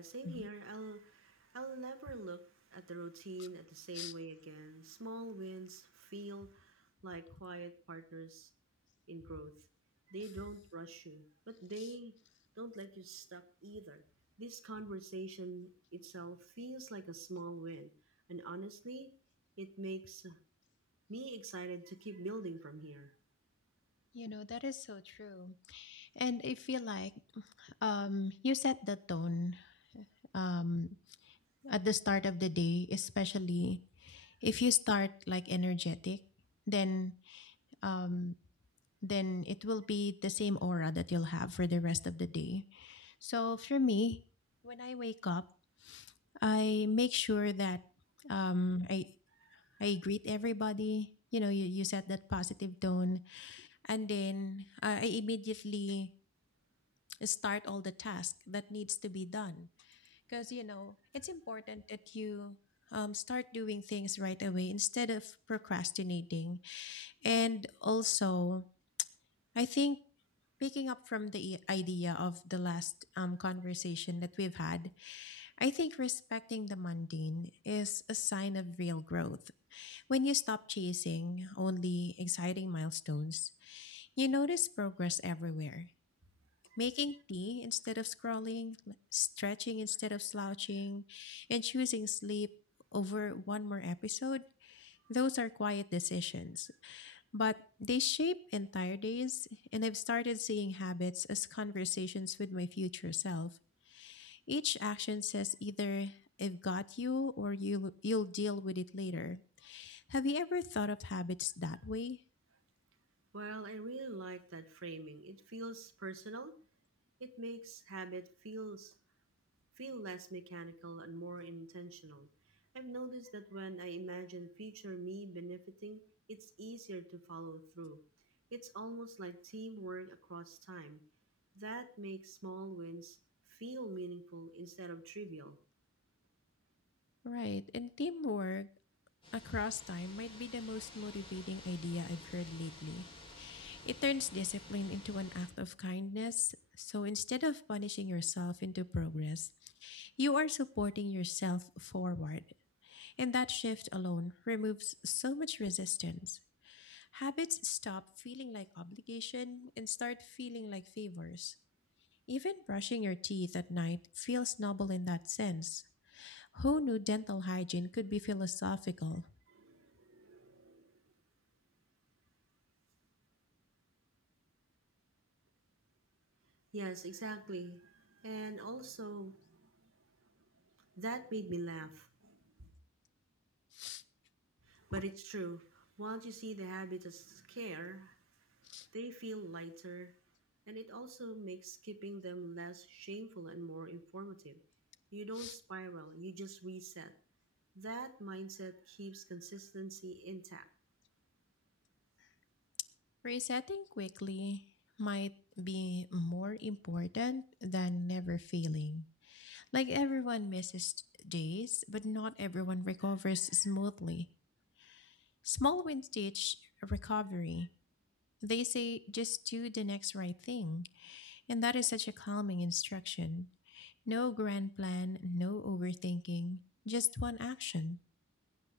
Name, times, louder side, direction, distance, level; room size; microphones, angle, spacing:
voice 1, 0.0-8.5 9.1-9.5 10.1-12.1 12.6-14.0 14.4-17.9 18.3-19.1 19.6-20.4 21.1-23.1 61.1-61.2 97.0-97.2 113.3-116.5 117.2-118.9 119.8-122.3 122.7-126.0 126.3-128.0 128.5-131.0 131.6-133.2 133.5-135.6 169.5-171.0 176.7-179.9 180.2-180.3 180.9-182.7 184.6-188.2 188.9-190.1 190.7-194.6 195.1-197.1 197.8-200.6, right 2 dB, 80° right, 1.8 m, -45 dB
voice 2, 24.1-29.7 29.9-30.1 30.3-30.9 31.6-36.2 36.7-37.5 37.8-38.3 39.0-44.2 44.6-45.4 45.8-46.1 46.4-47.8 48.2-49.1 49.8-51.1 51.3-56.1 57.2-59.7 60.3-61.0 61.2-62.6 62.9-68.7 69.5-70.0 70.6-79.4 79.7-85.9 86.8-92.5 92.9-97.5 97.8-103.5 103.9-112.2 137.2-138.7 139.3-143.0 143.4-149.5 149.8-152.4 152.9-156.4 156.7-161.5 162.3-165.8 166.1-169.2 183.7-184.0 188.7-188.9 195.4-195.5 203.2-204.6 205.0-205.3 205.6-210.9 211.2-214.3 214.8-215.0 215.4-216.5 216.8-217.7 218.4-226.6 226.9-228.0, left 4 dB, 60° left, 0.7 m, -36 dB
sound 1, 139.2-145.5, left 2 dB, 25° left, 5.9 m, -53 dB
21.0 x 8.6 x 5.0 m
head